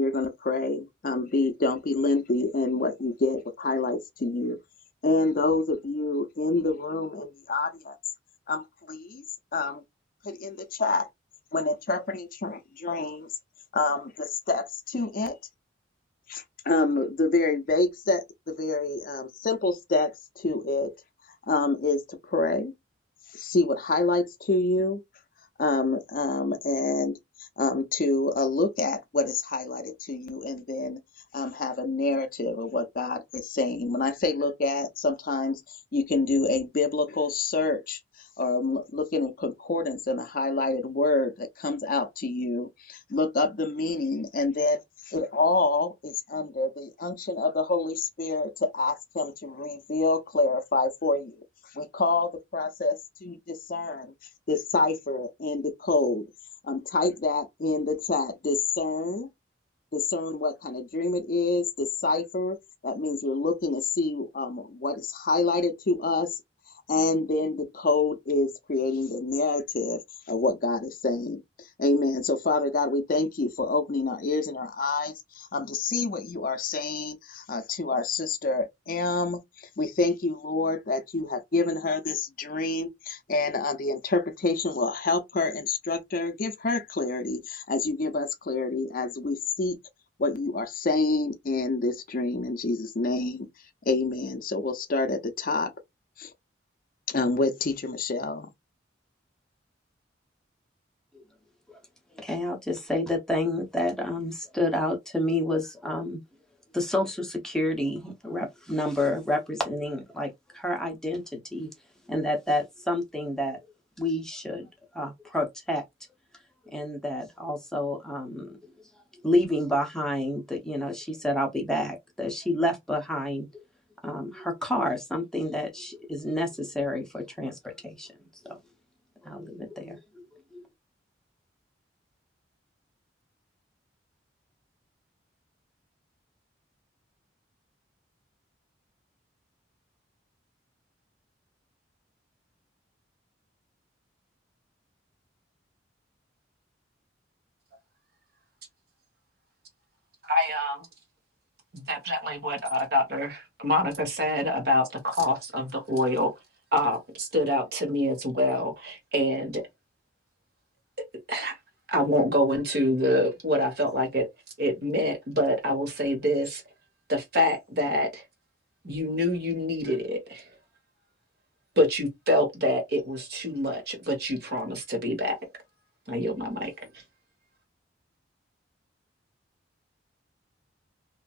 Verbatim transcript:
you're going to pray. Um, be don't be lengthy in what you get with highlights to you. And those of you in the room, in the audience, um, please um, put in the chat when interpreting tra- dreams, um, the steps to it, um, the very vague set, the very um, simple steps to it um, is to pray, see what highlights to you, um, um, and um, to uh, look at what is highlighted to you, and then um, have a narrative of what God is saying. When I say look at, sometimes you can do a biblical search or look in a concordance and a highlighted word that comes out to you. Look up the meaning, and then it all is under the unction of the Holy Spirit to ask Him to reveal, clarify for you. We call the process to discern, decipher, and decode. Um, type that in the chat. Discern, discern what kind of dream it is. Decipher, that means we're looking to see um, what is highlighted to us. And then decode is creating the narrative of what God is saying. Amen. So, Father God, we thank you for opening our ears and our eyes um, to see what you are saying uh, to our sister M. We thank you, Lord, that you have given her this dream, and uh, the interpretation will help her, instruct her, give her clarity as you give us clarity as we seek what you are saying in this dream. In Jesus' name, amen. So we'll start at the top um, with Teacher Michelle. Okay, I'll just say the thing that um, stood out to me was um, the Social Security rep number representing like her identity, and that that's something that we should uh, protect, and that also um, leaving behind the, you know, she said, I'll be back, that she left behind um, her car, something that is necessary for transportation. So I'll leave it there. I um, definitely what uh, Doctor Monica said about the cost of the oil uh, stood out to me as well. And I won't go into the what I felt like it, it meant, but I will say this, the fact that you knew you needed it, but you felt that it was too much, but you promised to be back. I yield my mic.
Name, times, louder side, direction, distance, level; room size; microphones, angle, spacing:
voice 1, 0.0-4.6 5.0-7.9 8.5-9.2 9.5-9.8 10.2-11.1 11.5-13.3 13.7-15.4 16.3-20.9 21.5-22.7 23.3-25.0 25.6-27.2 27.6-31.0 31.3-35.6 35.9-38.0 38.4-44.8 45.1-51.3 51.8-54.1 54.5-56.2 56.6-59.3 59.9-62.6 62.8-66.3 66.9-70.0 70.3-71.4 71.8-79.4 79.8-89.8 90.2-93.5 93.9-95.7 96.2-96.3 97.1-98.5, left 3 dB, 50° left, 0.5 m, -27 dB
voice 2, 102.2-106.2 106.7-111.7 112.1-113.6 114.0-114.7 114.9-115.8 116.7-118.6 119.2-123.5 124.0-128.1 128.4-128.6 129.2-130.0 130.3-130.6, left 1 dB, 5° left, 0.7 m, -29 dB
voice 3, 150.2-150.9 151.7-156.3 156.7-159.6 161.3-161.5 161.9-164.3 164.6-166.6 167.1-168.2 168.8-170.4 171.8-175.3 176.1-176.7, left 1 dB, 60° right, 1.2 m, -26 dB
3.0 x 2.6 x 2.3 m
head